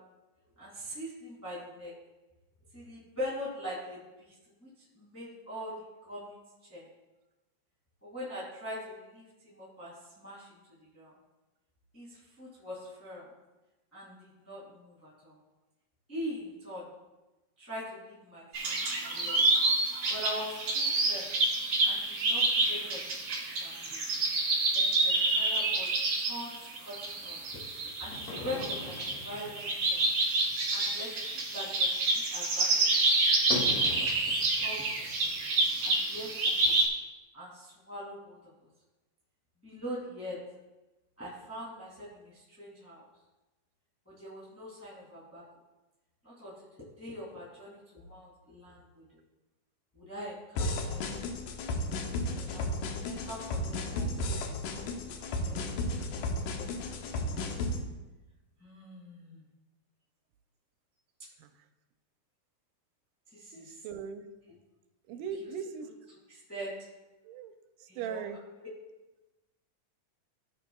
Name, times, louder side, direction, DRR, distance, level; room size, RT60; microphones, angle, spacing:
voice 1, 0.6-1.9 2.7-4.3 4.6-4.7 5.0-5.7 6.1-6.4 6.7-6.9 8.0-10.5 10.9-11.1 11.9-13.3 13.9-15.4 16.1-16.9 17.6-19.4 20.1-21.3 21.8-23.0 23.6-24.0 24.7-25.9 26.2-27.4 28.0-29.0 29.2-30.0 30.7-33.2 34.1-34.8 35.1-35.3 35.8-36.8 37.3-38.4 39.6-40.4 41.2-43.0 44.1-45.4 46.2-49.0 49.9-51.3 52.4-55.6 56.1-56.2 56.5-57.4 58.6-59.4 63.3-63.8 65.1-65.5 66.3-66.7 67.9-68.3 68.6-68.7, equal, 5° left, -8 dB, 1.8 m, -43 dB
sound 1, 18.5-36.9, right 2 dB, 60° right, 2.9 m, -28 dB
sound 2, 28.1-30.1 30.5-30.6 30.8-30.9 31.2-31.5 31.9-32.0 33.5-35.3 35.6-35.7 36.1-36.2 36.6-36.7, left 4 dB, 65° left, 1.6 m, -40 dB
sound 3, 50.6-57.8, left 2 dB, 80° left, 2.3 m, -34 dB
voice 2, 63.5-64.3 65.1-65.9 67.3-67.5 68.0-68.4, right 7 dB, 90° right, 7 dB, 2.2 m, -39 dB
16.5 x 6.6 x 2.3 m, 1.1 s
omnidirectional pair, 3.7 m